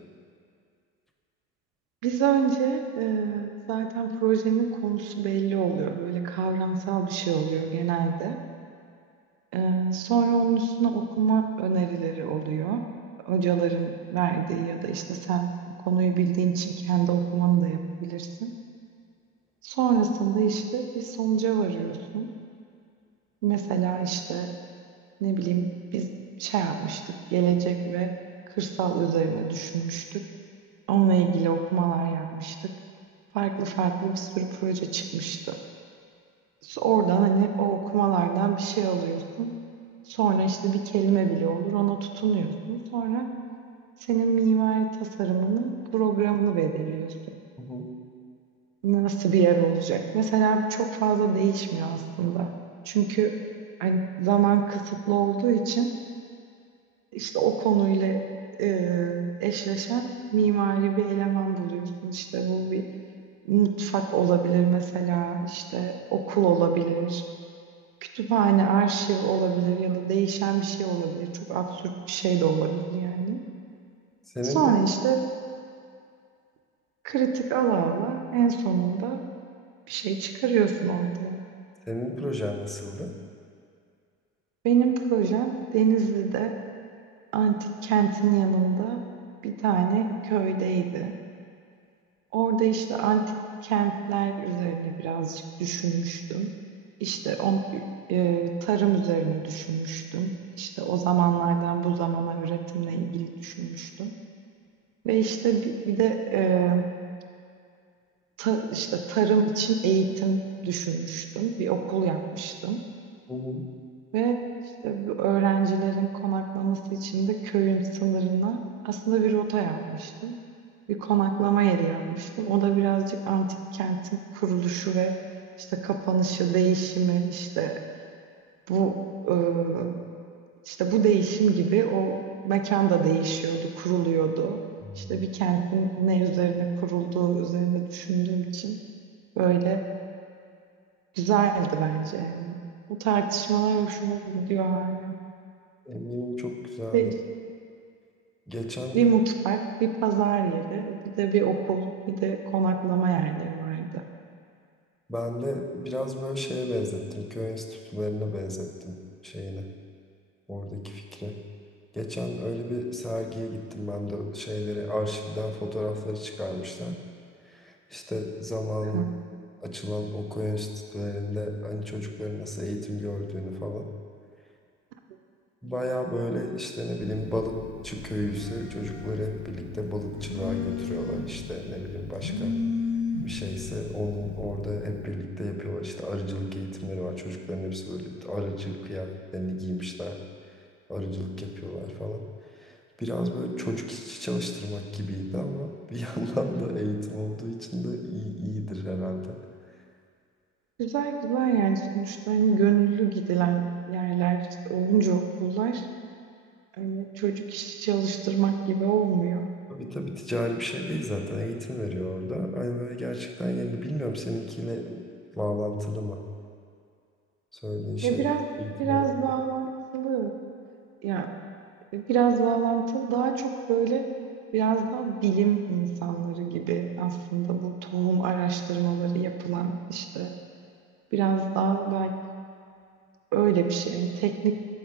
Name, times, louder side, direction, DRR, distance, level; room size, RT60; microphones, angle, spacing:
voice 1, 2.0-8.4 9.5-12.8 13.3-15.5 15.9-18.5 19.6-22.3 23.4-24.5 25.2-25.7 25.9-26.1 26.4-27.0 27.3-28.1 28.6-30.2 30.9-32.7 33.3-35.5 36.6-39.5 40.1-43.3 44.1-47.1 48.8-52.5 52.9-53.3 53.8-55.9 57.1-58.2 58.6-62.8 63.5-67.2 68.1-73.4 74.4-75.2 77.0-79.2 79.9-81.4 84.6-86.5 87.3-89.0 89.4-91.1 92.3-93.2 93.6-96.5 97.0-97.8 98.1-100.3 100.6-104.1 105.0-106.8 108.4-112.8 114.1-114.4 114.8-118.6 118.8-120.3 120.9-123.5 123.7-125.1 125.6-127.7 128.7-129.0 129.2-129.9 130.7-132.2 132.4-134.6 135.0-138.8 139.4-139.8 141.2-142.5 143.0-145.1 146.9-147.1 148.9-154.0 168.9-169.1 200.8-204.4 204.7-205.9 206.8-209.5 218.0-218.4 218.8-220.3 221.0-221.3 221.9-224.0 224.5-230.3 231.1-232.1 233.3-234.7, right 7 dB, 55° right, 5 dB, 0.5 m, -25 dB
voice 2, 47.6-47.9 74.3-74.7 81.9-83.2 113.3-113.7 134.9-135.2 145.9-147.1 148.5-149.0 155.1-159.0 159.2-159.7 160.5-161.4 161.9-167.0 167.5-169.1 169.6-173.9 175.6-182.6 183.2-190.2 190.9-192.3 192.5-199.5 209.7-215.1 215.3-216.2 217.5-218.2 218.6-219.1, left 1 dB, ahead, 2 dB, 0.5 m, -32 dB
Telephone, 177.0-185.1, left 4 dB, 60° left, 0.6 m, -34 dB
6.4 x 4.3 x 3.7 m, 2.3 s
figure-of-eight pair, 60°, 41 cm